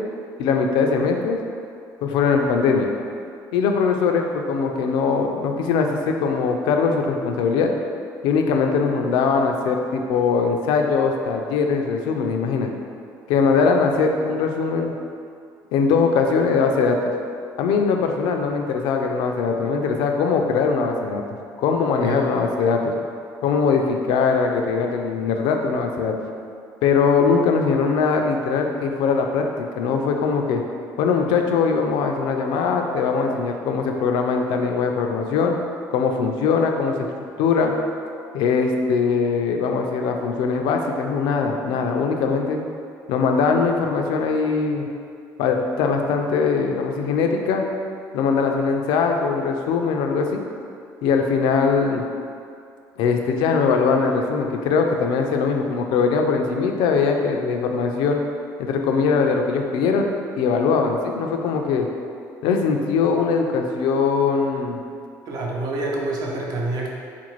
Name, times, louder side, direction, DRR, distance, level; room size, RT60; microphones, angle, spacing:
voice 1, 0.4-1.4 2.0-2.9 3.5-7.7 8.2-12.8 13.3-14.9 15.7-17.1 17.6-21.2 21.6-22.9 23.4-26.2 26.8-29.5 29.8-30.6 31.0-35.6 35.9-37.0 37.4-37.7 38.3-42.6 43.1-44.9 45.4-47.7 48.1-50.5 51.0-52.0 53.0-58.2 58.6-60.1 60.4-61.9 62.4-64.8, left 5 dB, 80° left, 3 dB, 0.3 m, -21 dB
voice 2, 65.3-66.9, right 2 dB, 55° right, -2 dB, 0.6 m, -27 dB
3.6 x 2.5 x 3.1 m, 2.4 s
supercardioid pair, 95°, 8 cm